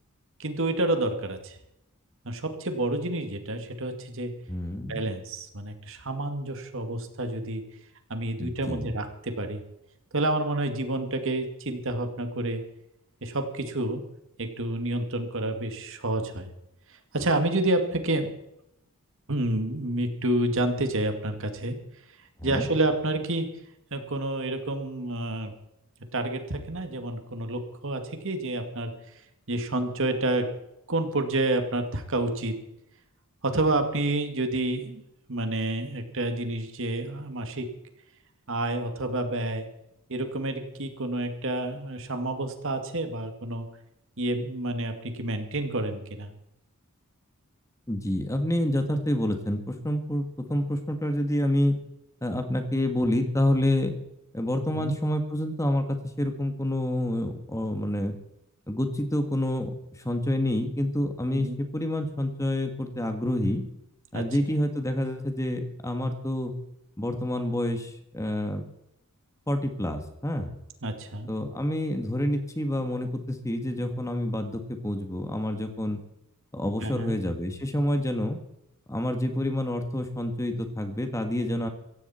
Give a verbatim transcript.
কিন্তু ওইটারও দরকার আছে। আ সবচেয়ে বড় জিনিস যেটা সেটা হচ্ছে যে হুম। ব্যালেন্স মানে একটা সামঞ্জস্য অবস্থা যদি আমি এই দুই টার জি। মধ্যে রাখতে পারি, তাহলে আমার মনে হয় জীবনটাকে চিন্তা-ভাবনা করে এ সবকিছু একটু নিয়ন্ত্রণ করা বেশ সহজ হয়। আচ্ছা আমি যদি আপনাকে উম একটু জানতে চাই আপনার কাছে যে হ্যাঁ। আসলে আপনার কি আ কোনো এরকম আ টার্গেট থাকে না? যেমন কোনো লক্ষ্য আছে কি যে আপনার যে সঞ্চয়টা কোন পর্যায়ে আপনার থাকা উচিত? অথবা আপনি যদি মানে একটা জিনিস যে আ মাসিক আয় অথবা ব্যয় এরকমের কি কোনো একটা আ সাম্যাবস্থা আছে বা কোনো ইয়ে মানে আপনি কি মেইনটেইন করেন কিনা? জি, আপনি যথার্থই বলেছেন। প্রশ্ন প্র প্রথম প্রশ্নটা যদি আমি আ আপনাকে বলি তাহলে এ বর্তমান হুম, সময় পর্যন্ত আমার কাছে সেরকম কোনো অ মানে গচ্ছিত কোনো সঞ্চয় নেই। কিন্তু আমি হুম, সে পরিমাণ সঞ্চয় করতে আগ্রহী। আ আচ্ছা, যেটি হয়তো দেখা যাচ্ছে যে আমার তো বর্তমান বয়স আ চল্লিশ প্লাস, হ্যাঁ? আচ্ছা, তো আমি ধরে নিচ্ছি বা মনে করতেছি যে যখন আমি বার্ধক্যে পৌঁছবো, আমার যখন হ্যাঁ, অবসর হ্যাঁ, হয়ে যাবে, সে সময় যেন আমার যে পরিমাণ অর্থ সঞ্চয়িত থাকবে তা দিয়ে যেন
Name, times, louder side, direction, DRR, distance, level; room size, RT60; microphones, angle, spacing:
voice 1, 0.4-1.6 2.2-4.4 4.9-7.6 8.1-9.6 10.1-12.6 13.2-14.0 14.4-16.5 17.1-18.3 19.3-21.8 22.4-23.5 23.9-25.5 26.1-28.9 29.5-30.5 30.9-32.6 33.4-35.0 35.3-37.7 38.5-39.7 40.1-43.7 44.2-46.3 54.7-55.0 61.3-61.5 64.1-64.2 70.8-71.3 76.8-77.2, right 2 dB, 60° right, 7 dB, 2.1 m, -29 dB
voice 2, 4.5-5.0 8.4-8.9 22.4-22.7 47.9-51.7 52.2-53.9 54.3-58.1 58.7-63.6 64.1-66.5 67.0-68.6 69.5-70.5 71.3-76.0 76.5-78.4 78.9-81.7, left 1 dB, 15° left, 6 dB, 1.6 m, -28 dB
16.5 x 15.5 x 4.4 m, 0.82 s
head